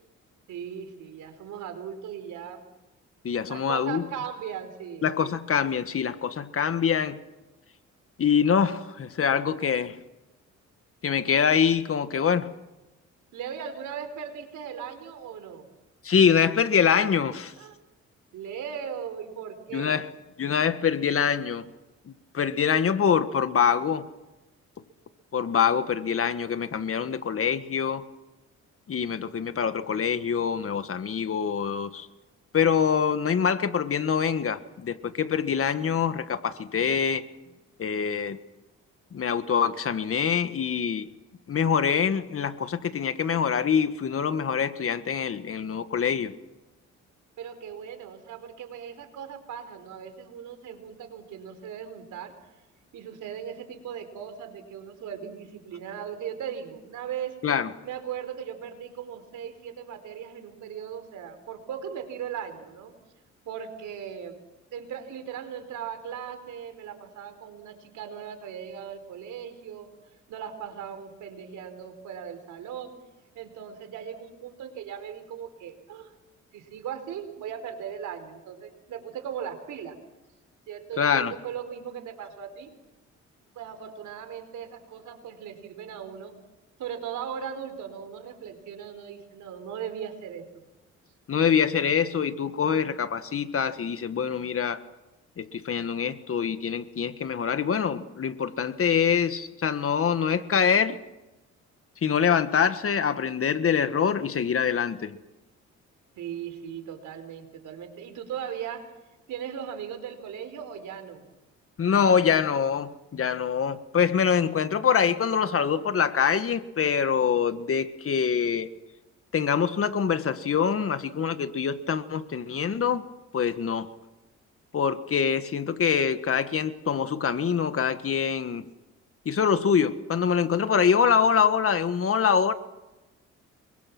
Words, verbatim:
Sí, sí, ya somos adultos y ya Y ya las somos cosas adultos, cambian, las sí. cosas cambian, sí, las cosas cambian. Y no, eso es algo que, que me queda ahí como que, bueno, Leo, ¿y alguna vez perdiste el año o no? sí, una vez perdí el año. Leo, ¿y por Y una vez, qué? y una vez perdí el año. Perdí el año por, por vago. Por vago perdí el año, que me cambiaron de colegio y me tocó irme para otro colegio, nuevos amigos. Pero no hay mal que por bien no venga. Después que perdí el año, recapacité, eh, me autoexaminé y mejoré en las cosas que tenía que mejorar y fui uno de los mejores estudiantes en el, en el nuevo colegio. Pero qué bueno, o sea, porque pues esas cosas pasan, ¿no? A veces uno se junta con quien no se debe juntar y suceden ese tipo de cosas, de que uno se vuelve indisciplinado. Que yo te digo, una vez Claro, me acuerdo que yo perdí como seis, siete materias en un periodo, o sea, por poco y me tiro el año, ¿no? Porque entra- literal no entraba a clase, me la pasaba con una chica nueva que había llegado al colegio, nos las pasábamos pendejeando fuera del salón. Entonces ya llegó un punto en que ya me vi como que, ¡ah! Si sigo así, voy a perder el año. Entonces me puse como las pilas, ¿cierto? No sé si claro. fue lo mismo que te pasó a ti. Pues afortunadamente esas cosas pues le sirven a uno, sobre todo ahora adulto, ¿no? Uno reflexiona, uno dice, no, no debía hacer eso. No debía hacer eso y tú coges, recapacitas y dices, bueno, mira, estoy fallando en esto y tienen, tienes que mejorar. Y bueno, lo importante es, o sea, no, no es caer, sino levantarse, aprender del error y seguir adelante. Sí, sí, totalmente, totalmente. ¿Y tú todavía tienes los amigos del colegio o ya no? No, ya no, ya no. Pues me los encuentro por ahí cuando los saludo por la calle, pero de que tengamos una conversación así como la que tú y yo estamos teniendo, pues no. Porque siento que cada quien tomó su camino, cada quien hizo lo suyo. Cuando me lo encuentro por ahí, hola, hola, hola, es un hola, hola,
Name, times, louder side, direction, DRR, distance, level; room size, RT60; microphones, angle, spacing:
voice 1, 0.5-2.6 3.5-5.1 13.3-15.7 17.6-17.8 18.3-20.0 47.4-52.3 52.9-57.3 57.8-62.9 63.4-64.4 64.7-69.9 70.3-72.9 73.3-76.1 76.5-80.0 80.7-82.7 83.5-86.3 86.8-90.4 106.2-108.9 109.3-111.3, right 8 dB, 80° right, 8 dB, 4.6 m, -38 dB
voice 2, 3.2-4.0 5.0-7.2 8.2-10.0 11.0-12.5 16.0-17.5 19.7-20.1 20.4-21.6 22.1-24.1 25.3-28.0 28.9-32.1 32.5-37.2 37.8-38.4 39.1-41.1 41.5-46.3 57.4-57.7 81.0-81.3 91.3-94.8 95.4-101.0 102.0-105.2 111.8-118.7 119.3-123.1 123.3-123.9 124.7-128.7 129.2-132.5, left 7 dB, 45° left, 11 dB, 1.7 m, -24 dB
28.5 x 23.5 x 6.1 m, 1.0 s
cardioid pair, 90°, 30 cm